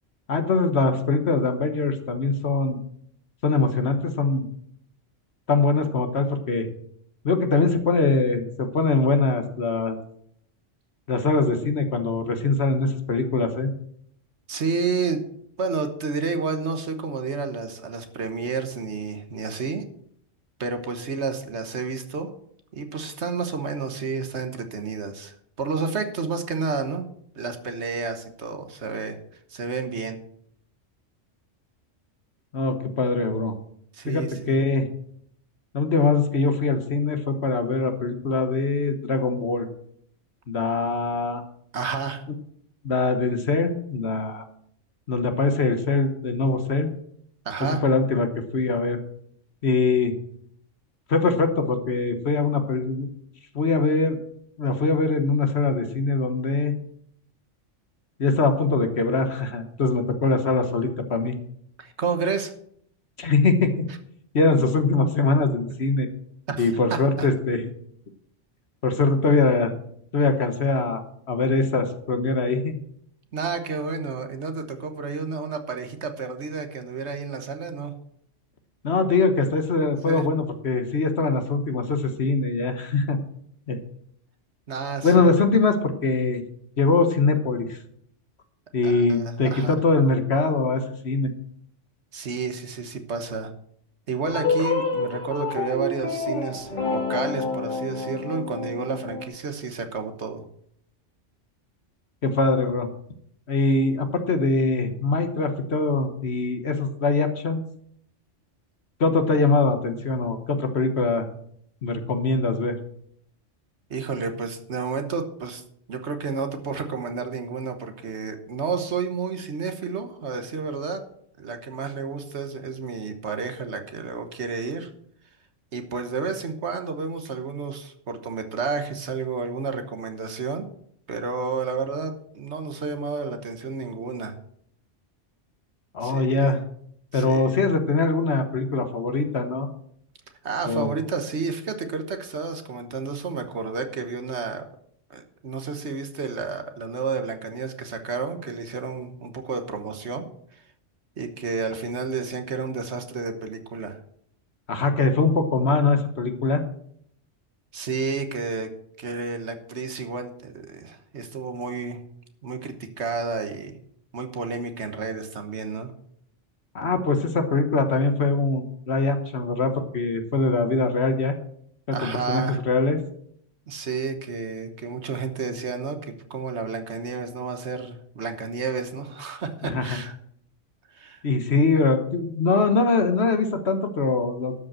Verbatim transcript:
Ah, entonces las películas de Avengers también son, son emocionantes, son tan buenas como tal, porque veo que también se pone, se ponen buenas las, las salas de cine cuando recién salen esas películas, ¿eh? Sí, bueno, te diré igual, no soy como de ir a las, a las premiers ni, ni así, pero pues sí las, las he visto y pues están más o menos, sí, están entretenidas. Por los efectos más que nada, ¿no? Las peleas y todo, se ve, se ven bien. Oh, qué padre, bro. Sí, Fíjate sí. que la última vez que yo fui al cine fue para ver la película de Dragon Ball, la, Ajá. la del Cell, la, donde aparece el Cell, el nuevo Cell. Esa fue la Ajá. última que fui a ver. Y fue perfecto porque fui a una, pel- fui a ver, la fui a ver en una sala de cine donde ya estaba a punto de quebrar. Entonces me tocó la sala solita para mí. ¿Cómo crees? Ya eran sus últimas semanas del cine y por suerte, este, por suerte todavía, todavía alcancé a, a ver esas premier ahí. Nada, qué bueno. ¿Y no te tocó por ahí una, una parejita perdida que anduviera ahí en la sala? No. No, te digo que hasta eso fue lo Sí. bueno porque sí, ya estaban las últimas ese cine ya. Nada, Bueno, las sí. últimas porque llegó Cinépolis y Ah, te quitó todo ajá. el mercado a ese cine. Sí, sí, sí, sí pasa. Igual aquí me recuerdo que había varios cines locales, por así decirlo, y cuando llegó la franquicia sí se acabó todo. Qué padre, bro. Y aparte de Minecraft y todo, y esos live actions, ¿qué otro te ha llamado la atención o qué otra película me recomiendas ver? Híjole, pues de momento, pues yo creo que no te puedo recomendar ninguna porque no soy muy cinéfilo, a decir verdad. La que más le gusta es, es mi pareja, la que luego quiere ir. Y pues de vez en cuando vemos algunos cortometrajes, algo, alguna recomendación, pero la verdad no nos ha llamado la atención ninguna. Oh, Sí, ya. Pero sí sí. has de tener alguna película favorita, ¿no? Ah, O, favorita, sí. Fíjate que ahorita que estabas comentando eso me acordé que vi una, eh, no sé si viste la, la nueva de Blancanieves que sacaron, que le hicieron un poco de promoción y que al final decían que era un desastre de película. ajá, que fue un poco más, ¿no? Esa película. Sí, que, que la actriz igual eh, estuvo muy, muy criticada y muy polémica en redes también, ¿no? Ah, pues esa película también fue un live action, ¿verdad? Porque fue de la vida real ya, fue con personajes Ajá, reales. sí, que, que mucha gente decía, ¿no? Que como la Blancanieves no va a ser Blancanieves, ¿no? Y sí, pero no, no, la- no la he visto tanto, pero lo,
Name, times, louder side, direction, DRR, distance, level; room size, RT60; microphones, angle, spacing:
voice 1, 0.3-2.8 3.4-4.5 5.5-6.7 7.2-10.0 11.1-13.7 32.5-33.5 34.1-34.9 35.7-39.7 40.5-41.4 42.8-44.4 45.1-46.9 47.8-49.0 49.6-50.1 51.1-53.1 53.5-54.2 54.6-56.8 58.2-61.3 63.2-63.9 64.3-66.1 66.6-67.6 68.8-69.7 70.1-72.7 78.8-83.2 83.7-83.8 85.0-86.4 86.8-87.8 88.7-91.3 102.2-102.9 103.5-107.6 109.0-111.3 111.8-112.8 135.9-136.6 137.1-139.7 140.6-140.9 154.7-156.6 166.7-171.3 171.9-173.0 179.6-180.0 181.2-184.5, left 3 dB, 60° left, 7 dB, 1.5 m, -22 dB
voice 2, 14.5-15.2 15.6-19.8 20.6-22.3 22.7-27.1 27.3-29.2 29.5-30.2 33.9-34.6 41.7-42.2 47.4-47.8 61.8-62.5 66.5-66.7 67.2-67.3 73.3-77.9 80.1-80.2 84.7-85.3 88.8-89.7 92.1-93.5 94.1-100.4 113.9-115.6 115.9-121.0 121.4-124.9 125.7-130.6 131.1-134.3 136.0-136.6 137.1-137.6 140.4-144.6 145.1-150.2 151.2-154.0 157.7-162.0 162.4-163.8 164.1-165.9 171.9-172.6 173.7-180.1 180.9-181.2, right 5 dB, 65° right, 7 dB, 1.4 m, -30 dB
sound 1, 94.2-99.3, left 3 dB, 40° left, 2.3 m, -28 dB
12.5 x 5.4 x 7.4 m, 0.67 s
omnidirectional pair, 1.3 m